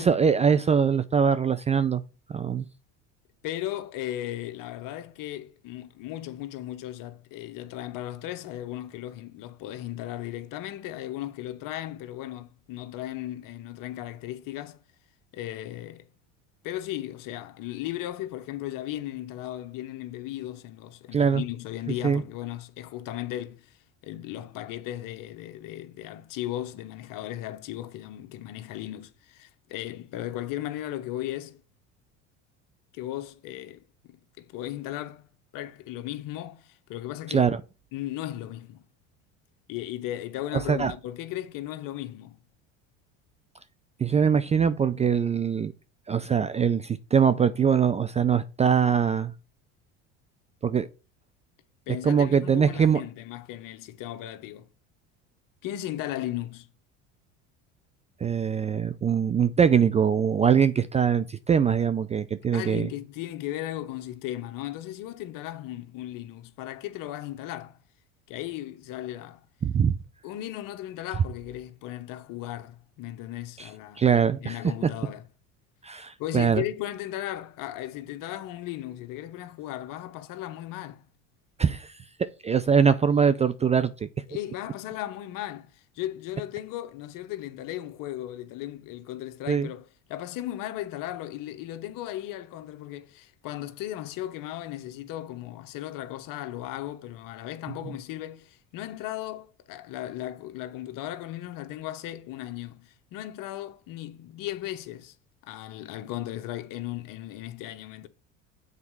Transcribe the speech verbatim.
Eso, eh, a eso lo estaba relacionando. Um, Pero eh, la verdad es que mu- muchos, muchos, muchos ya, eh, ya traen para los tres. Hay algunos que los, in- los podés instalar directamente, hay algunos que lo traen, pero bueno, no traen, eh, no traen características. Eh, pero sí, o sea, LibreOffice, por ejemplo, ya vienen instalados, vienen embebidos en los, en los claro, Linux hoy en sí, día, sí. porque bueno, es, es justamente el- el- los paquetes de, de- de- de archivos, de manejadores de archivos que, ya- que maneja Linux. Eh, pero de cualquier manera lo que voy es que vos eh, podés instalar práct- lo mismo, pero lo que pasa es que Claro. no es lo mismo. Y, y te, y te hago O una pregunta, sea, ¿por qué crees que no es lo mismo? y yo me imagino porque el, o sea, el sistema operativo no, o sea, no está, porque es Pensá como que también un poco tenés en la que, mo- gente más que en el sistema operativo. ¿Quién se instala Linux? eh, un, un técnico o alguien que está en sistemas, digamos, que, que tiene Alguien que, que tiene que ver algo con sistema, ¿no? Entonces, si vos te instalás un, un Linux, ¿para qué te lo vas a instalar? Que ahí sale la... Un Linux no te lo instalás porque querés ponerte a jugar, ¿me entendés? A la, a la- claro, en la computadora. Porque si claro, querés ponerte a instalar, a- a- si te instalas un Linux y te querés poner a jugar, vas a pasarla muy mal. o sea, es una forma de torturarte. Ey, vas a pasarla muy mal. Yo, yo lo tengo, ¿no es cierto? Y le instalé un juego, le instalé un- el Counter-Strike, Sí, pero la pasé muy mal para instalarlo. Y, le- y lo tengo ahí al Counter porque cuando estoy demasiado quemado y necesito como hacer otra cosa, lo hago, pero a la vez tampoco me sirve. No he entrado, la, la- la computadora con Linux la tengo hace un año. No he entrado ni diez veces al, al Counter-Strike en, un, en, en este año. ¿me ent-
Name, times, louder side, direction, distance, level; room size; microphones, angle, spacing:
voice 1, 0.0-2.0 2.3-2.7 21.1-21.4 22.0-22.2 37.3-37.6 40.5-40.9 44.0-45.7 46.1-49.3 50.6-50.9 52.0-53.0 58.2-62.9 69.6-70.0 73.6-73.7 74.0-74.6 75.8-76.6 81.6-81.9 82.2-84.1 89.5-89.7 97.8-97.9, right 7 dB, 20° right, 0.3 m, -22 dB
voice 2, 3.4-14.8 15.3-16.1 16.6-23.8 24.0-31.6 32.9-35.3 35.5-37.5 37.9-38.8 39.7-42.4 51.9-54.7 55.6-56.7 62.5-67.8 68.3-69.4 70.2-75.2 76.2-81.0 84.3-89.8 90.1-105.1 105.4-108.1, left 13 dB, 60° left, 1.0 m, -36 dB
7.3 x 4.1 x 4.7 m
hypercardioid pair, 80°, 37 cm